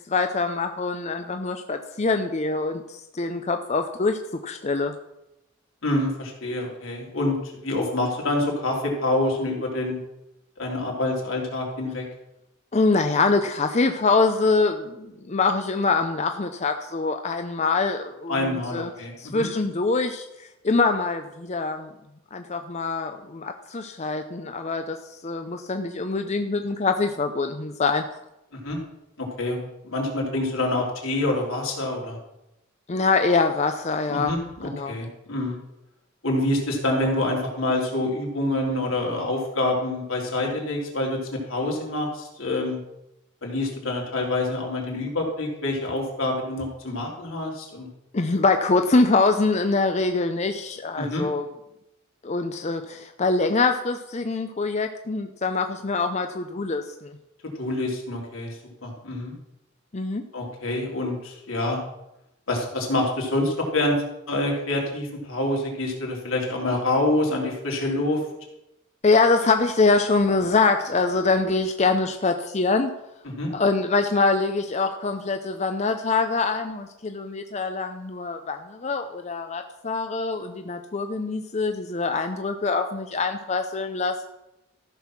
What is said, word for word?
weitermache und einfach nur spazieren gehe und den Kopf auf Durchzug stelle. Mhm, verstehe, okay. Und wie oft machst du dann so Kaffeepausen über den deinen Arbeitsalltag hinweg? Na ja, 'ne Kaffeepause mache ich immer am Nachmittag so einmal und, Einmal, äh, okay. Mhm. zwischendurch immer mal wieder, einfach mal, um abzuschalten, aber das, äh, muss dann nicht unbedingt mit 'm Kaffee verbunden sein. Mhm, okay. Manchmal trinkst du dann auch Tee oder Wasser, oder? Na, eher Wasser, Mhm, ja, genau. okay. Mhm. Und wie ist es dann, wenn du einfach mal so Übungen oder Aufgaben beiseite legst, weil du jetzt 'ne Pause machst? Ähm, verlierst du dann teilweise auch mal den Überblick, welche Aufgabe du noch zu machen hast und Bei kurzen Pausen in der Regel nicht. Mhm. Also und, äh, bei längerfristigen Projekten, da mache ich mir auch mal To-do-Listen. To-do-Listen, okay, super. Mhm. Mhm. Okay, und ja, was was machst du sonst noch während einer kreativen Pause? Gehst du da vielleicht auch mal raus an die frische Luft? Ja, das habe ich dir ja schon gesagt. Also, dann gehe ich gerne spazieren Mhm. und manchmal lege ich auch komplette Wandertage ein, wo ich kilometerlang nur wandere oder Rad fahre und die Natur genieße, diese Eindrücke auf mich einprasseln lasse.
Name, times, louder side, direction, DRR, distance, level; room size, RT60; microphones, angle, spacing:
voice 1, 0.0-4.9 12.7-18.9 19.2-20.3 20.6-21.9 22.3-28.1 32.9-34.3 34.6-34.9 48.1-51.5 52.2-57.2 59.9-60.2 69.0-72.9 73.5-84.2, left 3 dB, 35° left, 7 dB, 0.6 m, -24 dB
voice 2, 5.8-10.0 10.6-12.0 18.3-19.5 28.5-28.8 29.2-32.2 34.1-35.6 36.2-42.8 43.4-47.9 51.0-51.2 57.6-59.3 60.3-61.8 62.5-64.0 64.3-68.2 73.2-73.5, left 2 dB, 80° left, 0 dB, 3.1 m, -26 dB
14.0 x 6.3 x 6.0 m, 0.89 s
head